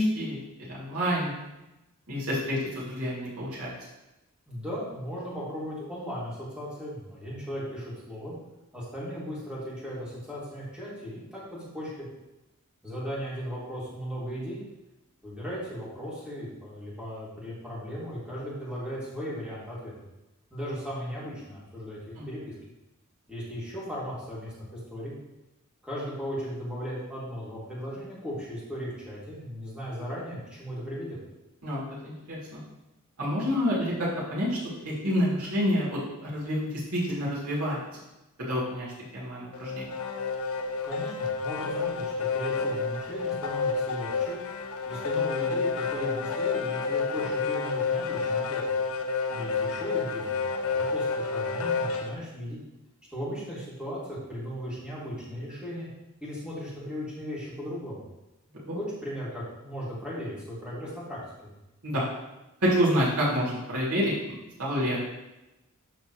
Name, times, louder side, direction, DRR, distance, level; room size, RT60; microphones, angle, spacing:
voice 1, 0.0-1.3 2.1-3.7 22.2-22.3 31.6-32.6 33.2-34.6 34.8-36.6 36.9-37.8 38.4-39.9 58.6-58.7 61.8-62.1 62.6-65.0, equal, 75° right, -8 dB, 2.8 m, -28 dB
voice 2, 4.5-8.4 8.7-11.9 12.8-14.6 15.2-19.9 20.5-22.0 22.3-22.5 23.3-25.1 25.8-31.2 40.8-44.4 44.9-48.6 49.3-50.4 50.6-52.6 53.1-55.9 56.2-58.0 58.7-61.5, equal, 5° right, -8 dB, 2.7 m, -37 dB
sound 1, 39.5-52.1, left 5 dB, 70° left, 0.7 m, -30 dB
12.5 x 4.3 x 3.2 m, 0.96 s
head